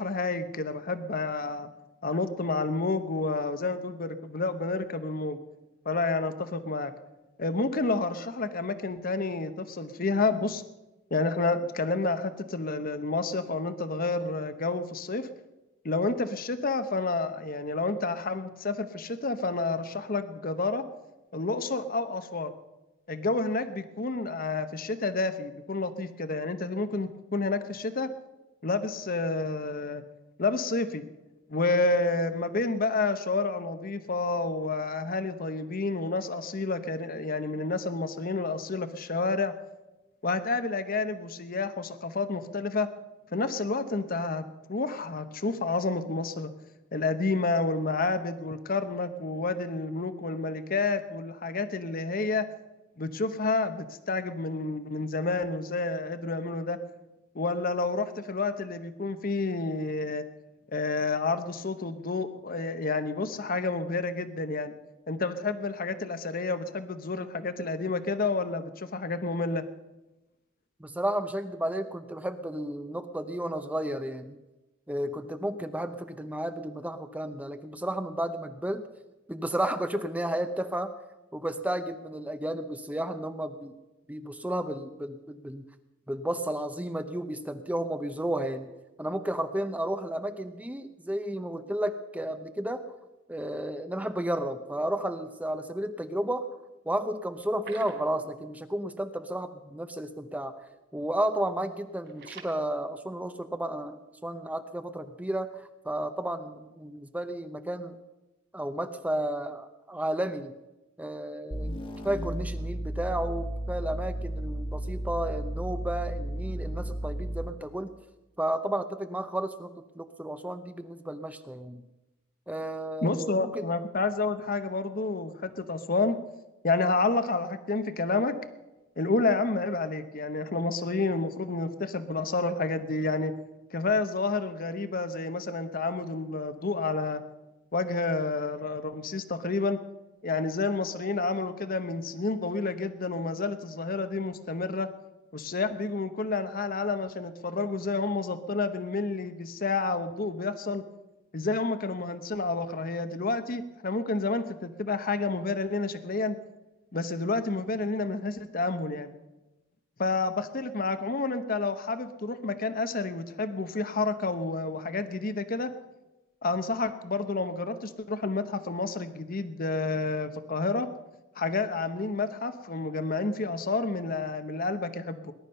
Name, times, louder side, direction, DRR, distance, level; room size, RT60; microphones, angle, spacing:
voice 1, 0.0-1.7 2.0-5.4 5.9-6.9 7.4-10.6 11.1-15.3 15.8-20.8 21.3-22.5 23.1-28.1 28.6-30.0 30.4-31.1 31.5-39.5 40.2-42.9 43.3-44.4 44.7-46.5 46.9-52.4 53.0-56.8 57.3-60.3 60.7-64.8 65.1-69.6 123.0-126.2 126.6-128.3 129.0-133.3 133.7-137.2 137.7-139.8 140.2-144.9 145.3-150.8 151.3-156.4 156.9-159.1 160.0-165.7 166.4-170.9 171.4-175.3, left 3 dB, 45° left, 11 dB, 0.9 m, -29 dB
voice 2, 70.8-74.4 74.9-78.8 79.3-80.9 81.3-83.7 84.1-85.6 86.1-88.7 89.0-92.8 93.3-96.5 96.9-100.5 100.9-108.0 108.5-110.5 111.0-111.8 112.0-117.9 118.4-121.8 122.5-123.6, right 1 dB, 5° right, 9 dB, 0.7 m, -32 dB
sound 1, 97.3-98.6 98.9-99.0 99.4-99.5 100.1-100.3 100.6-101.0 101.3-102.5, right 4 dB, 60° right, 3.9 m, -47 dB
sound 2, 111.5-117.7, right 1 dB, 25° left, 1.3 m, -34 dB
19.5 x 11.0 x 5.6 m, 1.0 s
head